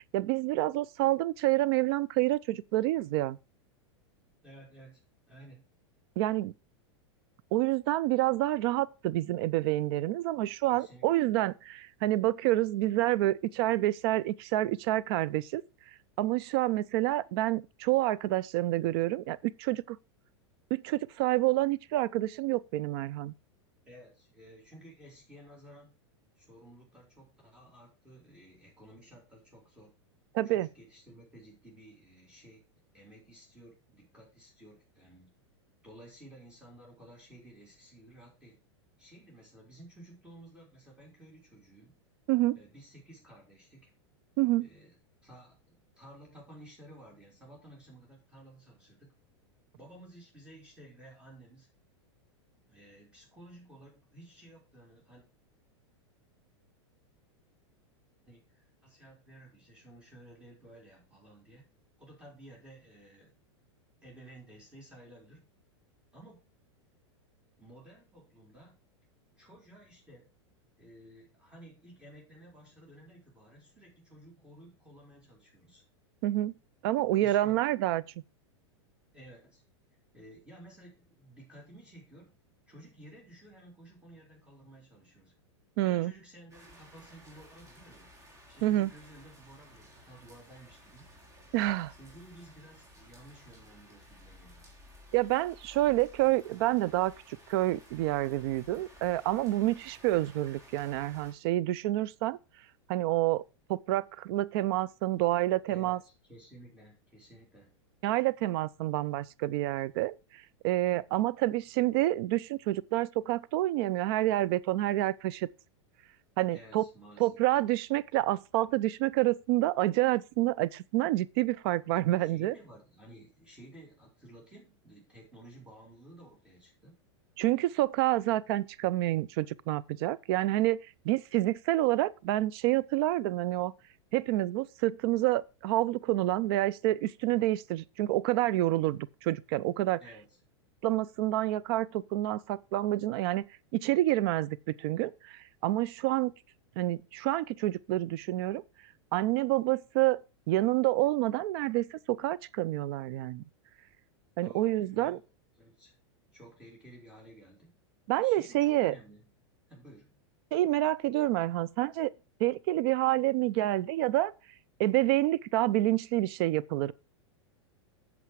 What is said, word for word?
Ya biz biraz o saldım çayıra Mevlam kayıra çocuklarıyız ya. Evet, evet. Aynen. Yani o yüzden biraz daha rahattı bizim ebeveynlerimiz ama şu an o Kesinlikle. yüzden hani bakıyoruz bizler böyle üçer beşer ikişer üçer kardeşiz. Ama şu an mesela ben çoğu arkadaşlarımda görüyorum. Ya üç çocuk üç çocuk sahibi olan hiçbir arkadaşım yok benim Erhan. Evet. E, çünkü eskiye nazaran sorumluluklar çok daha arttı. E, ekonomik şartlar çok zor. Tabii. Çocuk yetiştirmek de ciddi bir e, şey, emek istiyor, dikkat istiyor. Em, dolayısıyla insanlar o kadar şey değil, eskisi gibi rahat değil. Şeydi mesela bizim çocukluğumuzda, mesela ben köylü çocuğuyum. Hı hı, E, biz sekiz kardeştik. hı hı. E, ta, tarla tapan işleri vardı yani. Sabahtan akşama kadar tarlada çalışırdık. Babamız hiç bize işte ve annemiz e, psikolojik olarak hiç şey yaptığını, hani nasihat verir işte şunu şöyle değil böyle yap falan diye. O da tabii bir yerde e, ebeveyn desteği sayılabilir. Ama modern toplumda çocuğa işte e, hani ilk emeklemeye başladığı dönemden itibaren sürekli çocuğu koruyup kollamaya çalışıyoruz. Hı hı. Ama İşte uyaranlar daha çok. evet. E, ya mesela dikkatimi çekiyor. Çocuk yere düşüyor, hemen koşup onu yerden kaldırmaya çalışıyoruz. Ya Hı çocuk sen böyle kafasını duvara vuruyor. İşte hı. sen Hı. gözünü de duvara vuruyorsun. Ta duvardaymış gibi. Çocuğu biz biraz yanlış yönlendiriyoruz gibime geliyor. Ya ben şöyle köy, ben de daha küçük köy bir yerde büyüdüm. Ee, ama bu müthiş bir özgürlük yani Erhan. Şeyi düşünürsen hani o toprakla temasın, doğayla temas, Evet, kesinlikle, kesinlikle. dünyayla temasın bambaşka bir yerde. Ee, ama tabii şimdi düşün çocuklar sokakta oynayamıyor. Her yer beton, her yer taşıt. Hani Evet, top, maalesef. toprağa düşmekle asfalta düşmek arasında acı açısından, açısından ciddi bir fark var Şey bence. de var, hani şeyi de hatırlatayım, e, teknoloji bağımlılığı da ortaya çıktı. Çünkü sokağa zaten çıkamayan çocuk ne yapacak? Yani hani biz fiziksel olarak ben şey hatırlardım hani o hepimiz bu sırtımıza havlu konulan veya işte üstünü değiştir. Çünkü o kadar yorulurduk çocukken. O kadar Evet, atlamasından, yakar topundan, saklambacına yani içeri girmezdik bütün gün. Ama şu an hani şu anki çocukları düşünüyorum. Anne babası yanında olmadan neredeyse sokağa çıkamıyorlar yani. Hani o doğru. yüzden Bu evet, çok tehlikeli bir hale geldi. ben de Şey de çok şeyi önemli. Ha, buyur. Şeyi merak ediyorum Erhan. Sence tehlikeli bir hale mi geldi ya da ebeveynlik daha bilinçli bir şey yapılır?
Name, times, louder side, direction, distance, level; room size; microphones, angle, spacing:
voice 1, 0.1-3.4 6.2-6.5 7.5-15.6 16.2-20.0 20.7-23.3 30.3-30.7 42.3-42.6 44.4-44.7 76.2-76.5 76.8-78.0 85.8-86.1 88.6-88.9 91.5-91.9 95.1-102.4 102.9-103.4 103.7-106.0 108.0-110.2 110.6-115.5 116.4-116.8 117.2-122.5 127.4-133.7 134.1-140.0 140.8-143.4 143.7-146.3 146.8-148.6 149.1-150.2 150.5-153.4 154.4-155.2 158.1-158.9 160.5-162.1 162.4-164.3 164.8-166.9, right 16 dB, 55° right, 0.6 m, -28 dB
voice 2, 4.4-5.0 5.3-5.6 10.7-11.2 23.8-25.9 26.4-29.9 30.4-32.7 32.9-35.3 35.8-38.6 39.0-41.9 42.5-43.9 44.6-45.0 45.2-49.1 49.8-51.7 52.7-55.2 58.3-61.6 62.0-63.3 64.0-65.5 66.1-66.4 67.6-68.8 69.4-70.3 70.8-75.8 77.2-77.6 79.1-79.6 80.1-82.4 82.7-85.3 85.8-88.1 88.5-91.1 91.9-94.7 105.7-107.7 116.5-117.3 122.2-126.9 140.0-140.3 154.4-155.2 155.6-155.9 156.3-157.7 158.2-159.3 159.7-160.2, right 1 dB, 5° right, 4.6 m, -54 dB
sound 1, 86.5-101.3, equal, 20° right, 3.2 m, -56 dB
8.1 x 7.1 x 4.8 m
hypercardioid pair, 120°, 15 cm